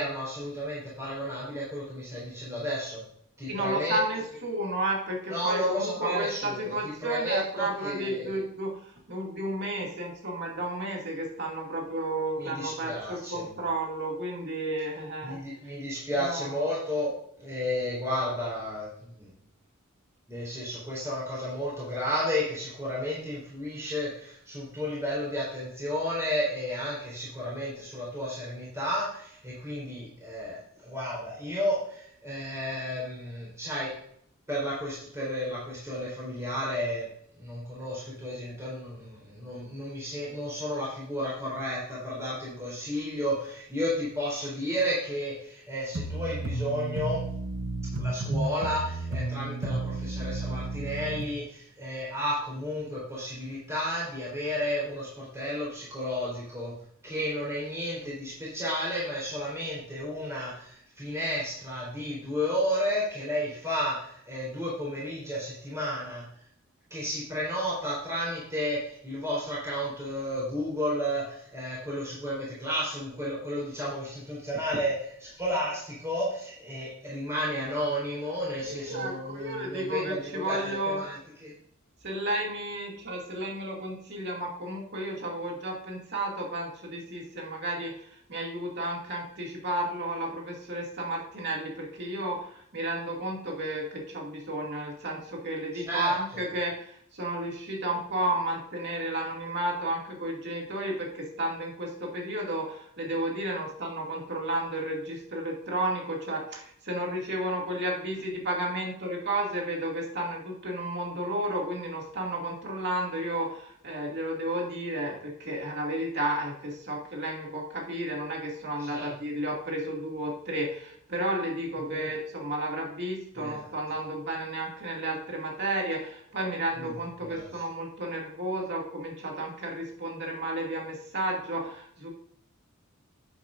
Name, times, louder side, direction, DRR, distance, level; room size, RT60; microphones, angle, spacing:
voice 1, 0.0-3.0 3.4-4.0 5.3-6.7 7.0-8.4 12.4-13.5 15.2-17.1 17.4-19.3 20.3-30.6 30.8-33.9 34.5-37.1 37.4-47.2 48.0-56.7 57.0-66.2 66.9-75.0 75.2-81.5 95.7-96.4 118.9-119.1 121.8-122.1 123.4-123.7 126.8-126.9 127.2-127.5, equal, 15° right, -7 dB, 3.9 m, -32 dB
voice 2, 3.5-8.7 9.1-15.4 16.1-16.7 78.6-81.0 82.0-132.1, right 1 dB, 55° right, -1 dB, 2.4 m, -32 dB
sound 1, 45.9-51.3, right 2 dB, 75° right, 1.0 m, -32 dB
10.5 x 9.5 x 2.6 m, 0.67 s
head